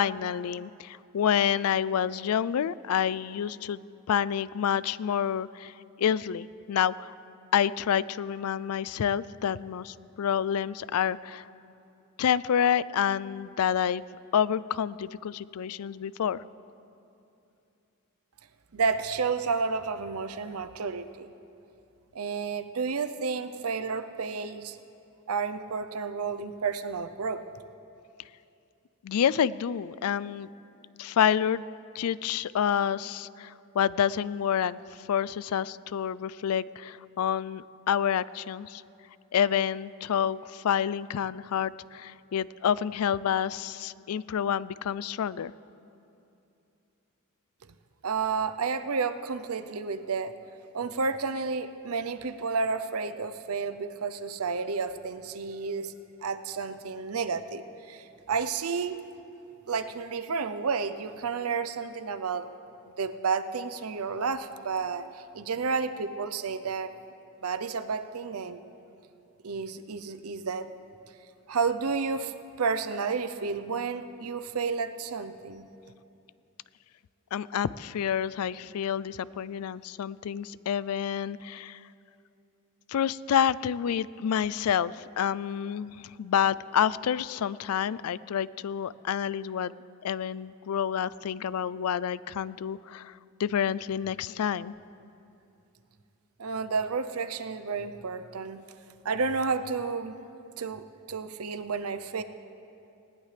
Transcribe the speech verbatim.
Finally, when I was younger, I used to panic much more easily. Now, I try to remind myself that most problems are temporary and that I've overcome difficult situations before. That shows a lot of emotional maturity. Uh, do you think failure plays an important role in personal growth? Yes, I do. Um, failure teaches us what doesn't work and forces us to reflect on our actions. Even though failing can hurt, it often helps us improve and become stronger. Uh, I agree up completely with that. Unfortunately, many people are afraid of fail because society often sees as something negative. I see like in different ways you can learn something about the bad things in your life, but in generally people say that bad is a bad thing and is is is that how do you f- personally feel when you fail at something? Um, at first, I feel disappointed and some things even frustrated with myself. Um, but after some time, I try to analyze what even grow and think about what I can do differently next time. Uh, that reflection is very important. I don't know how to to to feel when I fail.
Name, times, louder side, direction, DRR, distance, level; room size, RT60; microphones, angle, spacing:
voice 1, 0.0-7.1 7.5-11.5 12.2-14.0 14.3-16.4 29.0-30.5 31.0-31.6 31.9-34.8 35.1-38.8 39.3-45.5 77.3-81.8 82.9-89.7 90.0-94.7, left 8 dB, 85° left, 19 dB, 0.4 m, -28 dB
voice 2, 18.7-21.3 22.1-24.8 25.3-27.4 48.0-50.3 50.7-55.9 56.2-59.0 59.7-62.5 63.0-66.9 67.4-68.6 69.4-70.7 71.5-75.7 96.4-98.6 99.0-100.2 100.6-102.2, right 5 dB, 85° right, 10 dB, 0.6 m, -31 dB
20.0 x 18.5 x 3.3 m, 2.7 s
head